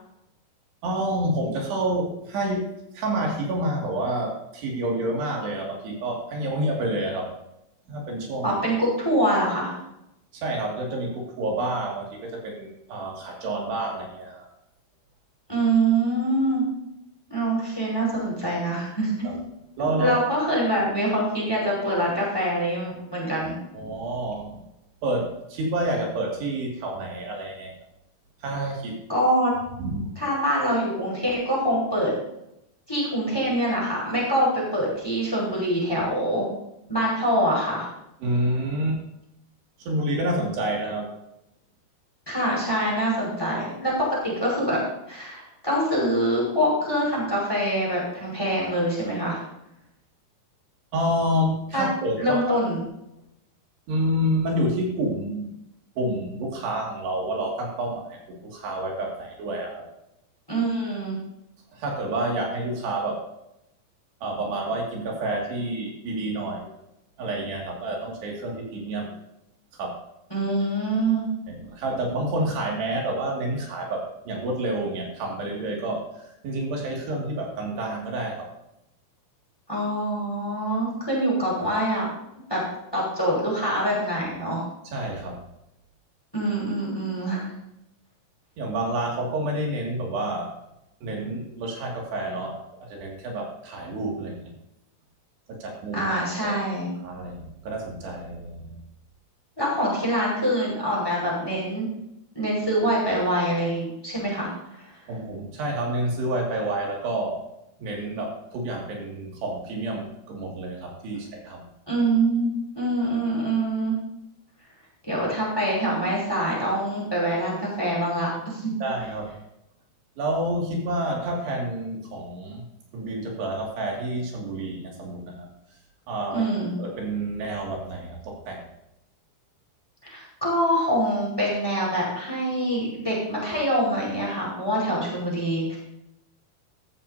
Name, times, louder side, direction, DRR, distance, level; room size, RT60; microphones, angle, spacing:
voice 1, 0.8-2.7 2.9-7.3 7.9-8.6 10.3-14.5 19.2-19.4 19.8-20.2 23.7-24.6 25.0-27.7 28.4-29.0 29.8-30.1 38.2-39.0 39.8-41.1 50.9-52.4 53.9-55.5 56.0-59.8 61.7-63.2 64.2-66.7 67.2-69.1 69.8-70.0 71.5-76.0 76.4-78.5 84.9-85.4 88.6-90.5 91.0-94.5 95.5-96.1 96.4-96.5 97.0-98.8 105.1-107.4 107.8-111.6 118.8-119.3 120.2-122.6 122.9-125.5 126.1-126.5 126.8-128.7, right 1 dB, 80° right, -1 dB, 4.6 m, -29 dB
voice 2, 8.4-9.7 15.5-16.6 17.3-19.3 19.8-23.5 29.1-29.5 30.2-32.1 32.9-36.4 36.9-37.9 42.3-44.8 45.1-49.4 51.7-51.9 52.2-52.8 60.5-61.2 70.3-71.2 79.7-82.1 82.5-82.6 82.9-84.6 86.3-87.4 95.9-96.9 99.6-101.9 102.3-104.5 104.8-104.9 111.9-112.5 112.7-113.9 115.0-118.7 126.3-126.8 130.0-135.8, right 1 dB, 5° left, -4 dB, 5.1 m, -25 dB
15.0 x 13.5 x 2.8 m, 0.83 s
omnidirectional pair, 4.7 m